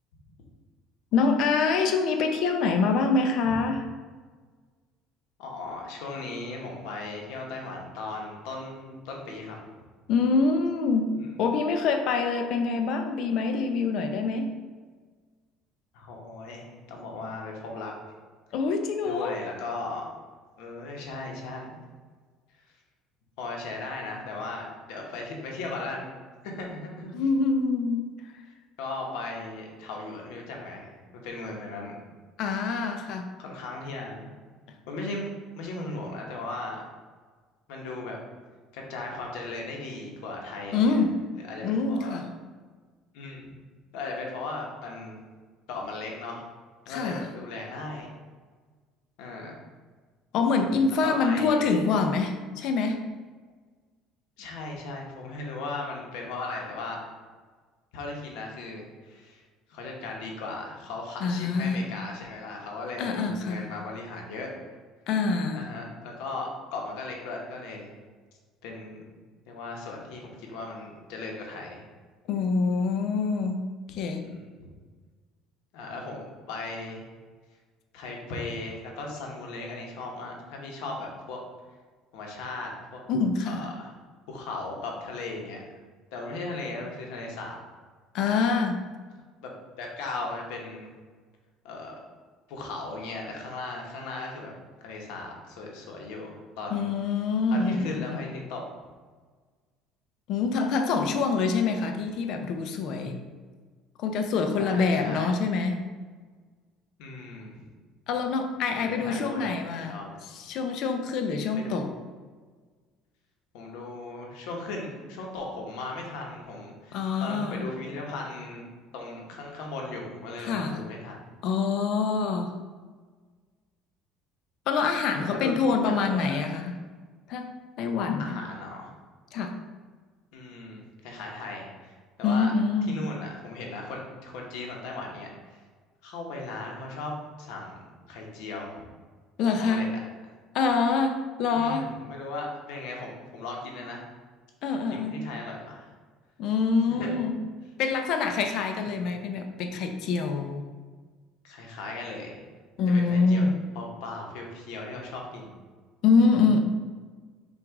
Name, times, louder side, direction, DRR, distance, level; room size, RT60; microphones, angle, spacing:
voice 1, 1.1-3.8 10.1-14.5 18.5-19.4 27.1-28.3 32.4-33.3 40.7-41.2 41.6-42.3 46.9-47.3 50.3-53.0 61.2-61.8 63.0-63.7 65.1-65.6 72.3-74.2 83.1-83.7 88.1-88.9 96.7-98.2 100.3-103.2 104.0-105.8 108.1-111.9 116.9-117.7 120.4-120.8 121.4-122.5 124.7-126.7 127.3-128.4 129.3-129.6 132.2-133.0 139.4-139.9 140.5-141.9 144.6-145.2 146.4-147.3 147.8-150.6 152.8-153.6 156.0-156.6, left 4 dB, 50° left, 5 dB, 0.4 m, -25 dB
voice 2, 5.4-9.6 11.1-11.4 15.9-17.9 19.0-20.1 20.6-21.8 23.4-26.0 26.4-27.1 28.8-31.9 33.4-34.3 34.9-36.8 37.7-38.2 38.7-41.0 41.4-42.2 43.1-43.5 43.9-45.2 45.7-46.5 46.9-48.1 49.2-49.6 51.0-51.6 54.4-57.0 57.9-59.4 59.7-64.5 65.5-67.9 68.6-69.1 69.5-71.8 74.2-74.4 75.7-77.0 77.9-81.4 82.1-83.0 83.4-83.9 84.3-85.6 86.1-87.6 89.4-89.5 89.8-90.9 91.6-92.0 92.5-94.5 94.8-96.9 97.5-98.6 104.6-105.3 107.0-107.6 108.8-110.2 111.5-111.9 113.5-118.6 118.9-121.2 125.1-125.5 125.8-126.4 128.2-128.9 130.3-132.5 132.9-135.6 136.0-138.9 139.6-140.0 141.5-144.1 144.9-145.9 146.9-147.2 148.8-149.1 151.4-152.5 152.8-153.5 153.7-155.6, left 3 dB, 85° left, 0 dB, 1.0 m, -37 dB
6.1 x 2.4 x 3.6 m, 1.5 s
cardioid pair, 170°, 0 cm